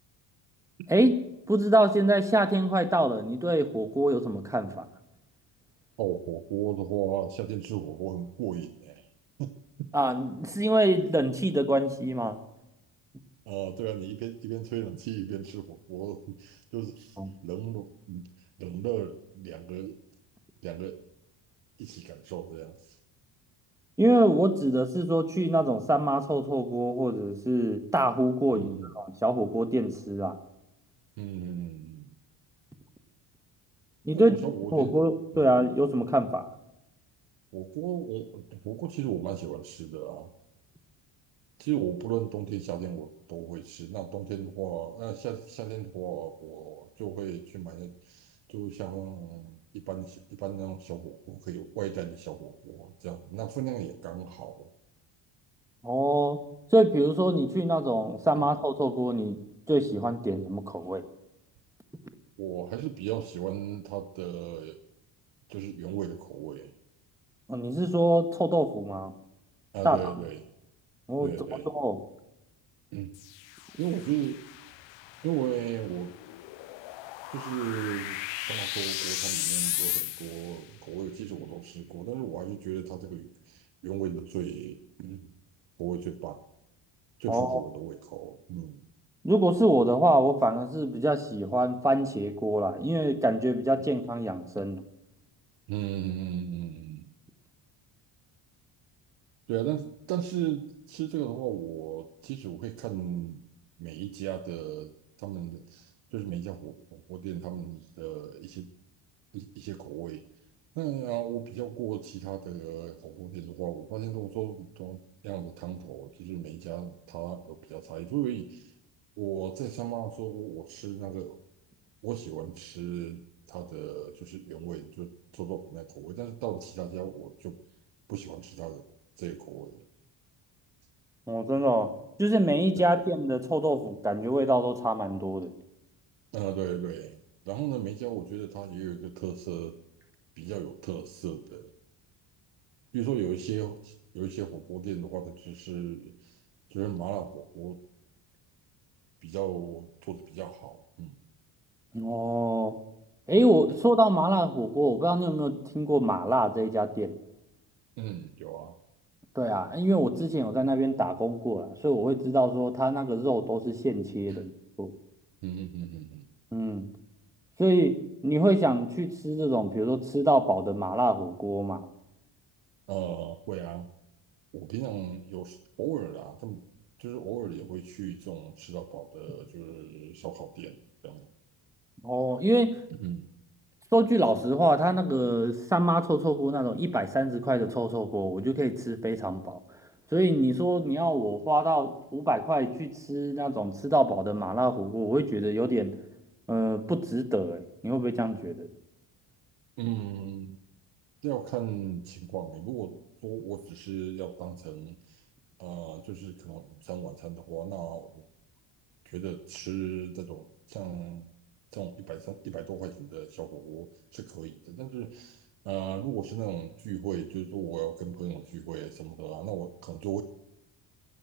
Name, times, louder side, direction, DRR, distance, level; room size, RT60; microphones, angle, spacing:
voice 1, 1.5-4.9 9.9-12.4 17.2-17.3 24.0-28.7 28.9-30.4 34.0-34.4 34.7-36.5 55.8-56.4 56.7-59.4 59.7-61.0 67.5-69.1 69.8-70.0 71.1-71.3 71.7-72.0 87.3-87.6 89.2-94.8 131.3-131.9 132.2-135.5 151.9-152.7 153.3-157.1 159.3-164.5 164.8-164.9 166.5-166.8 167.6-168.0 168.2-171.9 182.0-182.7 183.9-189.6 190.1-195.9 196.5-198.7, right 1 dB, 5° right, 9 dB, 1.5 m, -25 dB
voice 2, 6.0-9.1 9.4-9.5 9.8-9.9 13.5-20.0 20.6-21.0 21.8-23.0 28.5-28.9 31.2-32.1 34.1-34.9 35.3-35.5 37.5-40.3 41.6-54.7 58.3-58.5 62.4-64.8 65.5-66.7 69.7-70.4 71.2-71.7 72.9-73.1 73.8-74.4 75.2-76.1 77.3-85.3 85.8-86.4 87.2-88.8 93.8-93.9 95.7-97.1 99.5-103.4 103.8-104.9 105.2-108.7 109.3-110.2 110.7-118.7 119.2-121.4 122.0-127.6 128.1-128.9 129.2-129.8 132.8-133.0 136.3-137.2 137.5-139.8 140.4-141.7 142.9-146.4 146.7-147.8 149.2-151.2 158.0-158.8 164.3-164.4 165.4-166.3 172.9-173.9 174.5-176.6 177.0-180.8 181.0-181.3 183.0-183.3 199.8-200.6 201.2-205.3 205.6-208.2 209.0-211.3 211.7-220.2, right 13 dB, 75° right, 10 dB, 1.0 m, -36 dB
sound 1, 73.1-80.6, left 18 dB, 65° left, 0.7 m, -35 dB
15.5 x 10.5 x 7.8 m, 0.87 s
supercardioid pair, 75°, 49 cm